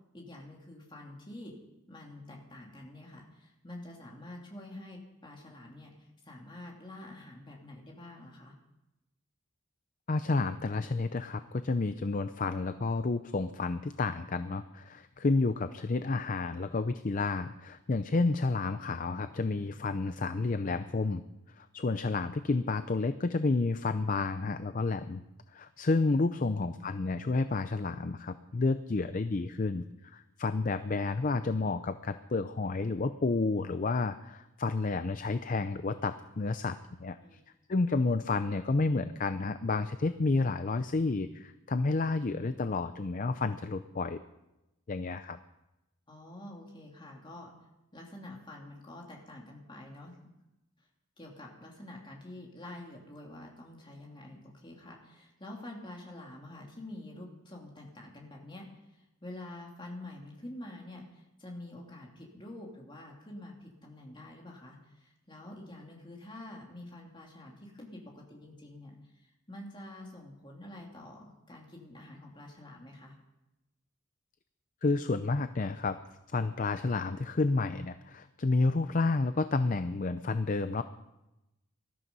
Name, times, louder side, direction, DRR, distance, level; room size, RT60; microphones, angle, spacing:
voice 1, 0.1-1.5 1.9-8.5 26.3-26.9 37.2-37.4 46.1-47.5 47.9-50.1 51.2-73.1, left 1 dB, 25° left, -1 dB, 3.0 m, -47 dB
voice 2, 10.1-21.2 21.6-25.2 25.5-37.4 37.7-44.2 44.9-45.4 74.8-76.0 76.3-80.8, left 3 dB, 40° left, 11 dB, 0.5 m, -30 dB
19.5 x 13.0 x 5.5 m, 0.95 s
head